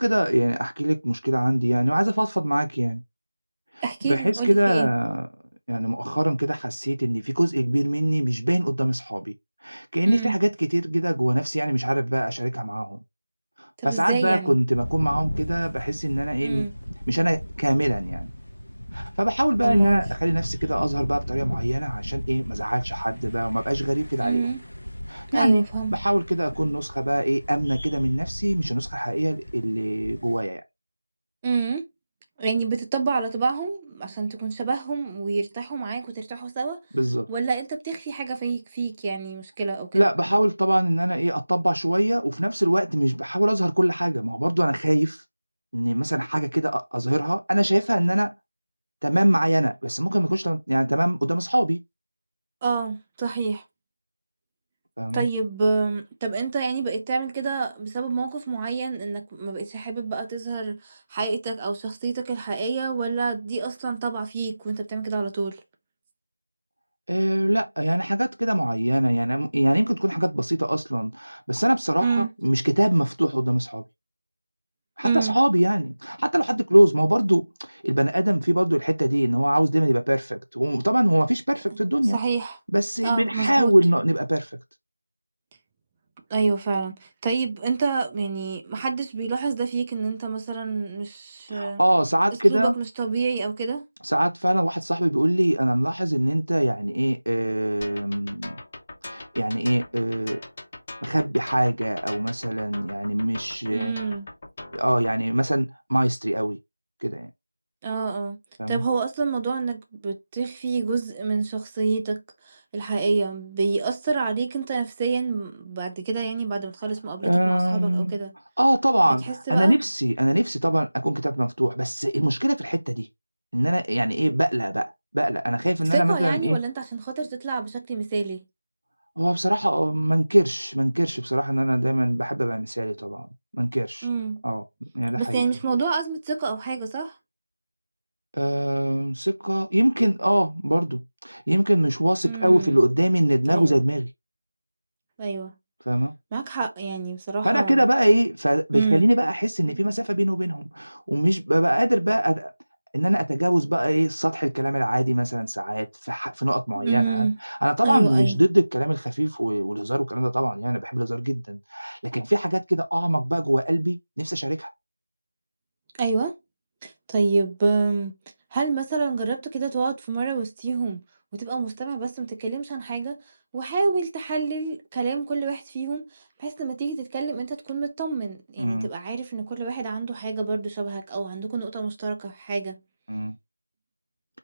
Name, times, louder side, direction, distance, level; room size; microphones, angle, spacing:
voice 1, 0.0-3.0 3.7-5.3 5.7-9.3 9.6-13.0 13.6-16.7 17.1-18.3 18.9-24.5 25.1-25.6 25.9-30.6 36.9-37.3 39.9-45.2 45.7-48.3 49.0-51.8 55.0-55.3 67.1-73.8 75.0-82.2 82.7-84.5 91.5-92.7 94.0-98.6 99.0-100.4 101.0-103.9 104.7-106.6 107.0-107.3 108.6-108.8 117.2-118.2 118.6-123.1 123.5-126.6 129.2-133.3 133.5-134.1 134.4-135.4 138.3-144.1 145.9-146.1 147.4-152.5 152.9-164.7 178.6-178.9 183.1-183.4, right 1 dB, 70° right, 0.8 m, -23 dB
voice 2, 3.8-4.9 10.1-10.4 13.8-14.6 16.4-16.7 19.6-20.0 24.2-24.6 25.3-26.0 31.4-31.9 32.4-36.8 37.3-40.1 52.6-53.6 55.1-65.6 72.0-72.3 75.0-75.4 82.1-82.5 83.0-83.7 86.3-91.8 92.5-93.8 103.7-104.3 107.8-108.4 108.7-118.3 119.1-119.8 125.9-128.4 134.0-134.4 135.2-137.1 142.2-142.9 143.5-143.8 145.2-145.5 146.3-147.8 148.7-149.1 149.7-149.8 156.7-157.4 157.8-158.4 166.0-166.3 166.8-168.2 168.5-171.0 171.3-173.2 173.5-182.8, right 4 dB, 10° right, 0.4 m, -27 dB
sound 1, 14.7-30.4, equal, 80° left, 0.7 m, -36 dB
sound 2, 97.8-105.1, left 2 dB, 25° left, 0.8 m, -40 dB
4.4 x 2.7 x 3.1 m
figure-of-eight pair, 170°, 0 cm